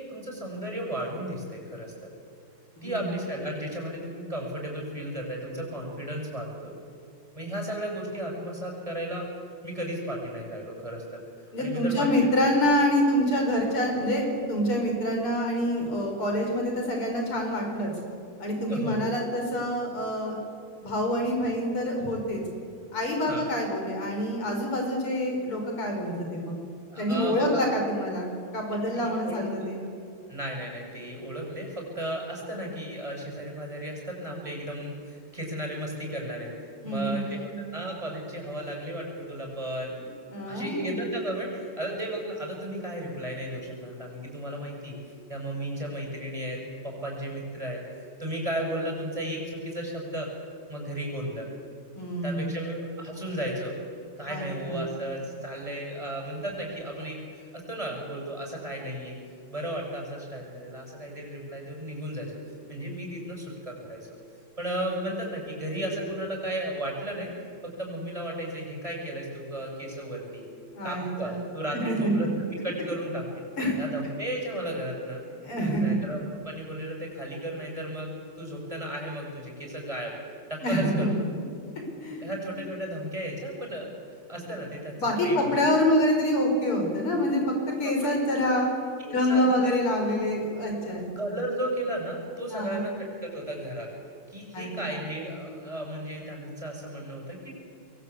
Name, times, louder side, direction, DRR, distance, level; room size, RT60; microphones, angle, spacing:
voice 1, 0.1-2.1 2.8-6.7 7.3-9.3 9.6-11.2 11.6-12.3 18.7-19.0 23.3-23.4 26.9-27.7 28.9-29.7 30.3-36.5 36.9-40.0 40.5-50.3 50.7-51.5 52.2-53.8 54.2-59.2 59.5-62.4 62.7-64.1 64.6-67.3 67.6-70.5 70.8-73.4 73.8-75.2 75.8-76.2 76.4-80.1 80.5-81.1 82.2-83.9 84.3-85.5 87.8-88.2 89.0-89.8 91.2-93.9 94.3-97.6, right 1 dB, 15° right, -1 dB, 7.0 m, -34 dB
voice 2, 2.8-3.1 11.5-17.9 18.4-20.4 20.8-22.4 22.9-26.6 27.0-28.3 28.5-29.8 36.8-37.6 40.3-41.1 51.9-52.6 54.3-54.9 70.7-71.5 71.8-72.1 73.6-73.8 75.3-76.0 80.6-81.3 82.0-82.2 82.5-82.6 85.0-88.7 89.1-91.1 92.5-92.8 94.5-95.0, equal, 90° left, 2 dB, 6.3 m, -26 dB
25.5 x 22.5 x 8.4 m, 2.4 s
omnidirectional pair, 2.3 m